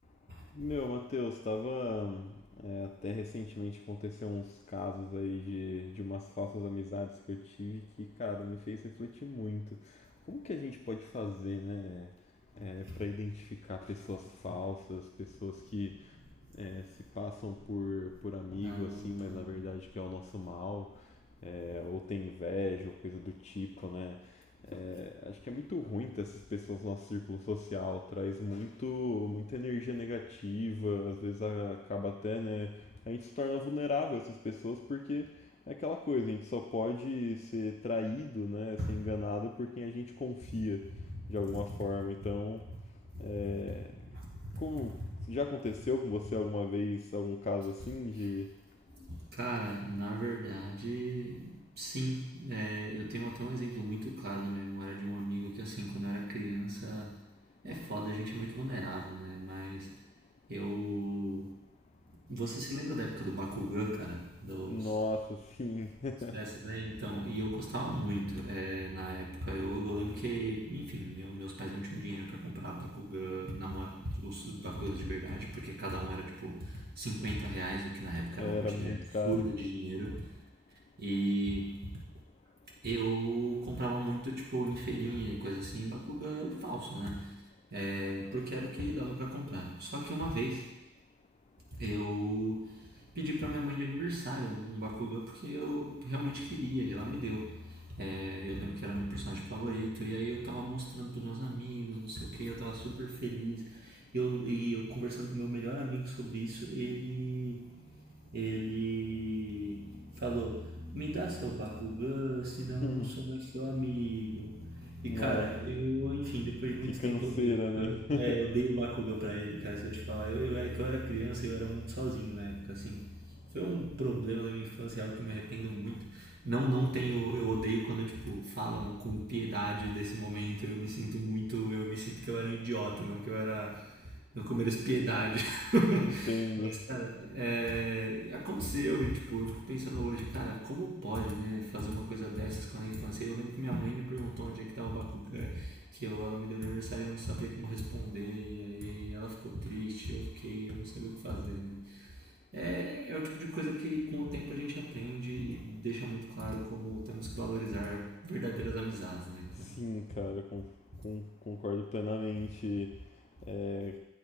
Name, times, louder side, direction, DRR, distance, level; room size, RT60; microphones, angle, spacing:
voice 1, 0.5-2.3 2.6-4.5 4.7-7.8 8.2-9.6 10.3-12.1 12.6-15.0 15.4-15.9 16.6-16.8 17.2-20.8 21.4-24.1 24.7-32.7 33.1-35.3 35.7-40.8 41.3-42.6 43.2-43.8 44.6-44.9 45.3-48.5 64.7-66.4 78.3-79.4 112.8-113.1 115.1-115.5 117.0-118.4 136.3-136.8 159.6-160.7 161.0-162.9 163.5-163.9, left 3 dB, 35° left, 4 dB, 0.4 m, -36 dB
voice 2, 18.6-19.6 21.6-21.7 38.8-39.0 44.1-44.5 48.2-48.3 48.9-57.2 57.6-60.0 60.5-61.5 62.3-64.9 66.3-79.0 79.2-80.4 81.0-82.0 82.8-87.3 87.7-90.7 91.7-159.8, right 1 dB, 50° right, -2 dB, 1.8 m, -36 dB
8.1 x 5.2 x 4.8 m, 0.95 s
head